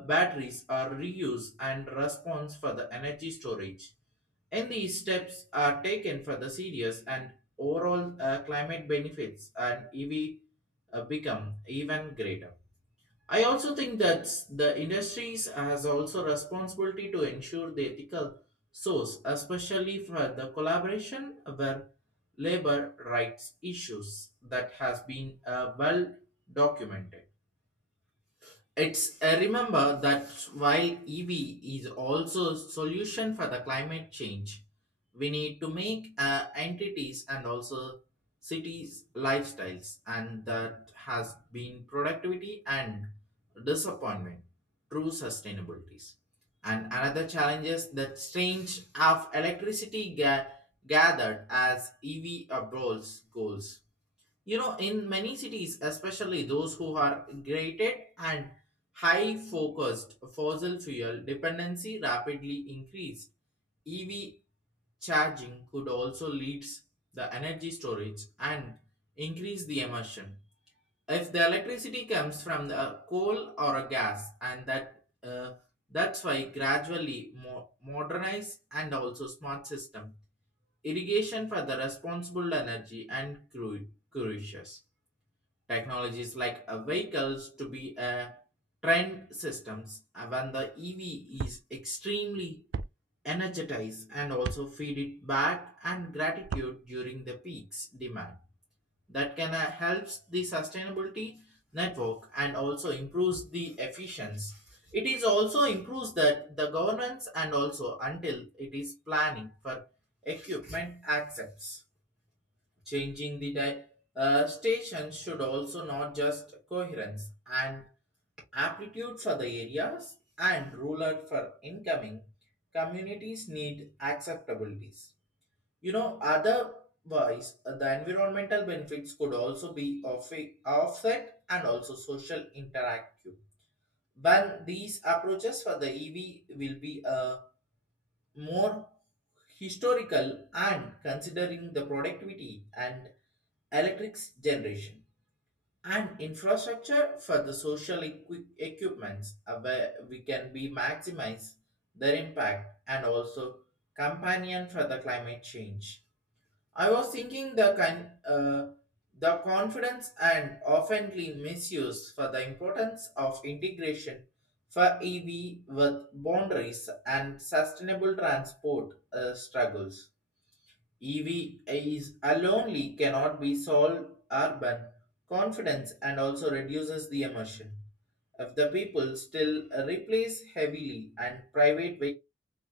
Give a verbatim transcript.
batteries are reused and response for the energy storage. And these steps are taken for the serious and overall uh, climate benefits and E V uh, become even greater. I also think that the industries has also responsibility to ensure the ethical source, especially for the collaboration where labor rights issues that has been uh, well documented. It's uh, remember that while E V is also a solution for the climate change, we need to make uh, entities and also cities lifestyles, and that has been productivity and disappointment, true sustainabilities. And another challenges that strange of electricity ga- gathered as E V abroad goals. You know, in many cities, especially those who are graded and high focused fossil fuel dependency rapidly increased. E V charging could also lead the energy storage and increase the emission. If the electricity comes from the coal or a gas, and that uh, that's why gradually mo- modernize and also smart system irrigation for the responsible energy and cru- crucious technologies like uh, vehicles to be a trend systems uh, when the E V is extremely energized and also feed it back and gratitude during the peaks demand that can uh, helps the sustainability network and also improves the efficiency. It is also improves that the governance and also until it is planning for equipment accepts. Changing the di- uh, station should also not just coherence and aptitude for the areas and ruler for incoming communities need acceptabilities. You know, otherwise uh, the environmental benefits could also be of offset and also social interactive. When these approaches for the E V will be a more historical and considering the productivity and electric generation and infrastructure for the social equi- equipments uh, where we can be maximize their impact and also companion for the climate change. I was thinking the con- uh, the confidence and oftenly misuse for the importance of integration for E V with boundaries and sustainable transport uh, struggles. E V is alonely cannot be solved urban confidence and also reduces the emission. If the people still replace heavily and private vehicles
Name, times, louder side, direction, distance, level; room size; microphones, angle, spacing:
voice 1, 0.0-3.9 4.5-7.3 7.6-10.4 10.9-12.5 13.3-18.4 18.7-21.9 22.4-24.2 24.5-26.2 26.5-27.2 28.4-34.6 35.1-38.0 38.4-43.1 43.6-44.4 44.9-46.1 46.6-50.6 50.8-53.8 54.5-58.5 58.9-63.2 63.9-64.3 65.0-66.8 67.1-68.7 69.2-70.4 71.1-74.9 75.2-75.6 75.9-80.1 80.8-83.8 84.1-84.8 85.7-88.4 88.8-92.6 93.2-98.4 99.1-101.4 101.7-104.6 104.9-109.8 110.2-111.8 112.9-113.8 114.1-116.4 116.7-117.9 118.5-122.2 122.7-125.1 125.8-133.3 134.2-137.4 138.4-138.9 139.6-143.1 143.7-144.9 145.8-151.5 152.0-153.6 154.0-156.0 156.7-158.7 159.1-164.2 164.8-170.0 171.0-174.9 175.3-177.7 178.4-182.1, equal, ahead, 1.1 m, -32 dB
sound 1, 91.4-91.6 92.7-92.9 94.4-94.6 96.4-96.7, right 5 dB, 80° right, 0.3 m, -34 dB
3.0 x 2.5 x 2.8 m
head